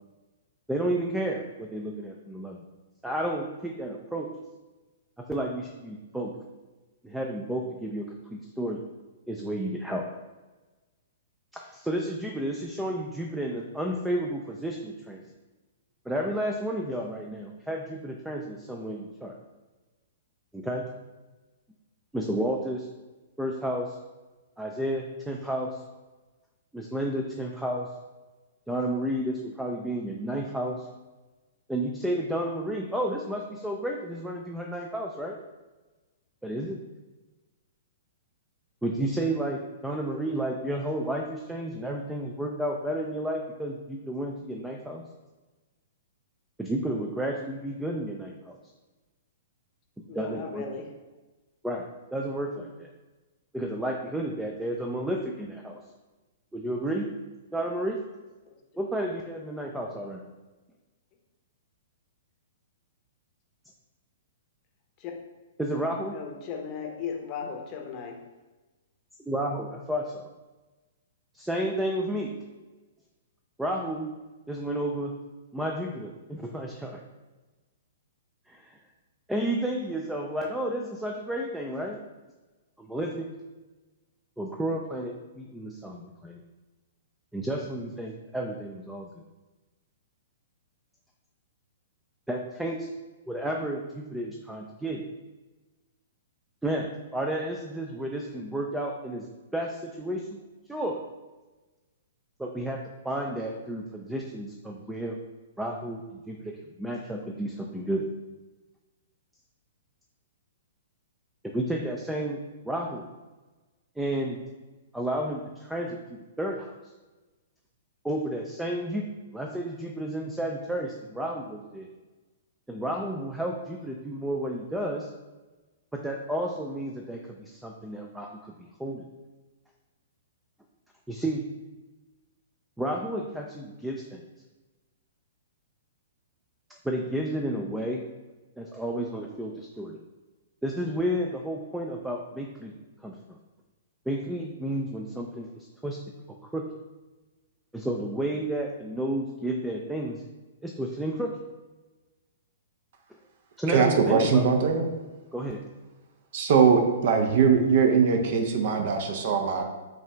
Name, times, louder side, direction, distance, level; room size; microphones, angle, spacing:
voice 1, 0.7-2.6 3.0-4.3 5.3-6.3 7.0-8.8 9.3-10.1 11.5-15.2 16.1-19.4 20.5-20.9 22.1-22.9 23.4-24.0 24.6-25.8 26.7-27.9 28.7-30.9 31.7-35.4 36.4-36.8 38.8-45.0 46.6-48.6 50.1-50.6 51.6-52.9 53.5-55.8 56.5-57.1 57.5-58.0 58.8-60.2 65.6-66.1 69.3-70.2 71.3-72.3 73.6-74.1 74.5-75.1 75.5-77.0 78.5-78.8 79.3-82.0 82.8-83.3 84.4-86.4 87.3-89.1 92.3-92.9 93.3-95.0 96.6-99.3 99.5-100.4 100.7-101.0 102.4-105.2 105.6-108.1 111.4-112.4 112.6-113.1 114.0-114.4 114.9-116.7 118.0-121.9 122.7-125.1 125.9-128.3 128.8-129.1 131.1-131.4 132.8-134.2 136.8-138.0 138.6-140.0 140.6-142.7 143.0-143.4 144.1-146.0 146.3-146.7 147.7-150.2 150.6-151.4 153.6-154.5 155.3-155.6, right 1 dB, 5° right, 0.4 m, -31 dB
voice 2, 50.1-50.9 58.5-58.6 65.0-65.1 66.1-68.2, left 6 dB, 35° left, 0.7 m, -36 dB
voice 3, 153.7-154.8 156.3-159.6, right 6 dB, 55° right, 0.6 m, -21 dB
4.8 x 2.4 x 3.3 m
figure-of-eight pair, 115°, 0 cm